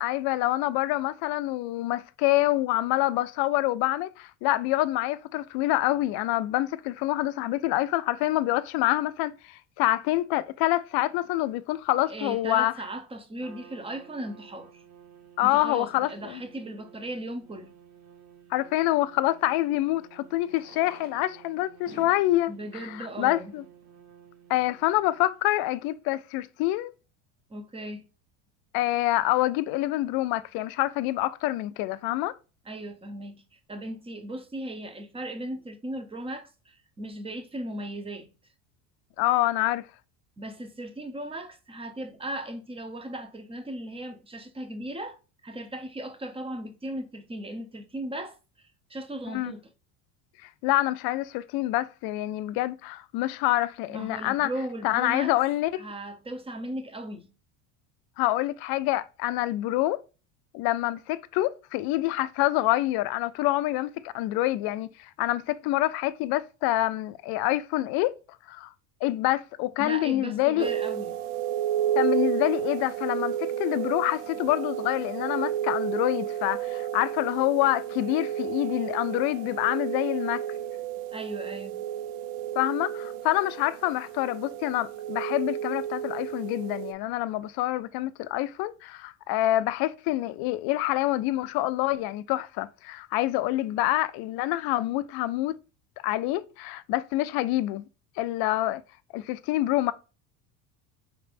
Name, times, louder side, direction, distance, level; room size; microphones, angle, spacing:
voice 1, 0.0-12.7 15.4-16.4 18.5-22.5 23.0-23.6 24.5-26.9 28.7-32.3 39.2-39.9 49.3-49.5 50.6-54.5 54.8-55.8 58.2-60.0 60.5-68.1 68.5-68.7 69.0-70.8 72.0-80.4 82.6-95.6 96.0-97.8 98.2-98.8 99.1-99.9, left 16 dB, 55° left, 0.5 m, -26 dB
voice 2, 12.1-14.8 15.4-17.7 22.5-23.6 27.5-28.1 32.6-38.3 40.4-49.7 53.9-55.3 55.8-57.3 69.8-71.2 81.1-81.8, right 1 dB, 15° right, 0.8 m, -37 dB
Trumpet, 13.4-25.5, right 8 dB, 35° right, 1.2 m, -53 dB
Fireworks, 16.9-17.0 19.2-19.3 20.4-24.1 24.9-25.0 25.2-25.3 25.5-25.6 26.1-26.3, right 2 dB, 60° right, 1.7 m, -53 dB
sound 1, 70.6-86.9, right 10 dB, 75° right, 0.6 m, -31 dB
5.0 x 3.3 x 2.5 m
supercardioid pair, 90°, 45 cm